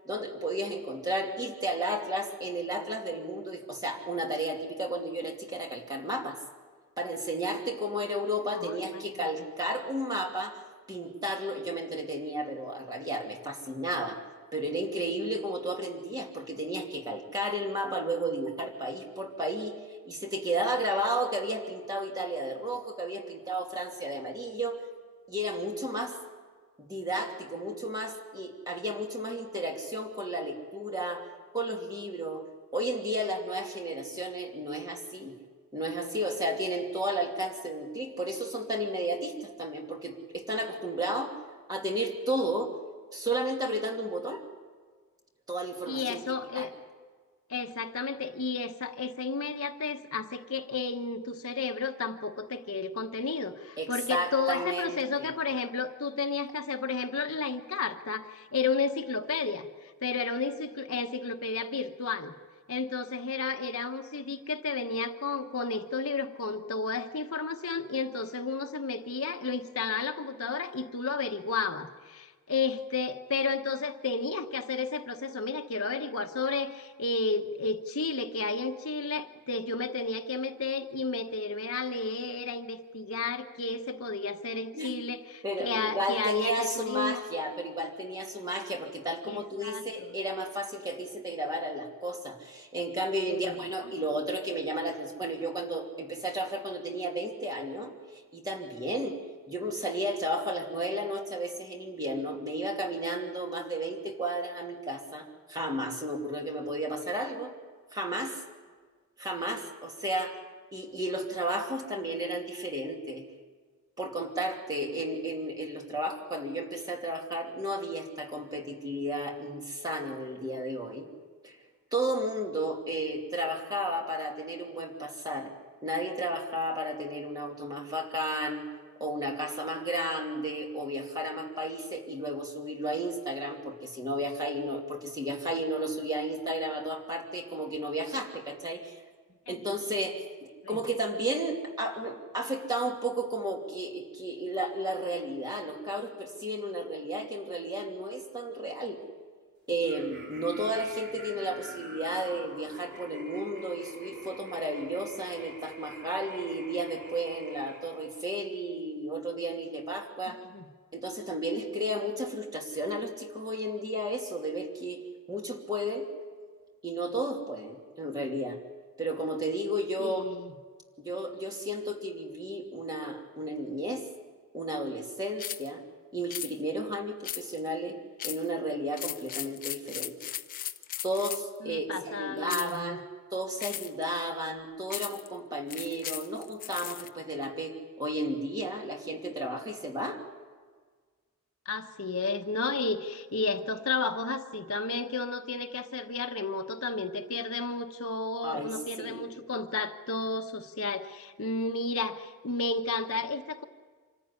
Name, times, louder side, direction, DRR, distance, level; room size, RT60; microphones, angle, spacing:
voice 1, 0.1-6.4 7.0-10.6 10.9-14.2 14.5-19.8 20.1-24.8 25.3-26.2 26.8-31.3 31.5-32.4 32.7-35.4 35.7-41.4 41.7-42.8 43.1-44.4 45.5-46.2 46.5-46.7 53.8-55.3 84.7-84.9 85.4-97.9 98.3-99.2 99.5-107.5 107.9-108.4 109.2-110.4 110.7-113.3 114.0-121.1 121.4-121.6 121.9-125.5 125.8-128.7 129.0-139.0 139.5-149.0 149.7-160.4 160.9-165.0 165.3-166.1 166.8-168.6 169.0-170.3 171.0-174.0 174.5-175.8 176.1-178.0 178.2-180.1 181.0-183.0 183.3-190.2 198.4-199.3, right 1 dB, 15° right, 1 dB, 2.6 m, -33 dB
voice 2, 8.6-9.3 45.9-46.7 47.5-59.7 60.0-62.3 62.7-87.2 89.2-90.1 93.3-93.5 139.5-139.6 140.6-140.8 160.3-160.7 170.0-170.5 181.6-183.0 191.7-203.6, left 4 dB, 70° left, 7 dB, 1.2 m, -32 dB
sound 1, 149.8-158.2, right 1 dB, 55° right, 3.5 m, -46 dB
sound 2, 175.4-175.7 176.3-176.5 177.2-177.7 178.2-178.5 178.9-181.6 182.5-182.8 183.6-184.0 184.9-185.3 185.7-187.1, left 12 dB, 40° left, 0.7 m, -37 dB
26.5 x 14.0 x 9.8 m, 1.5 s
head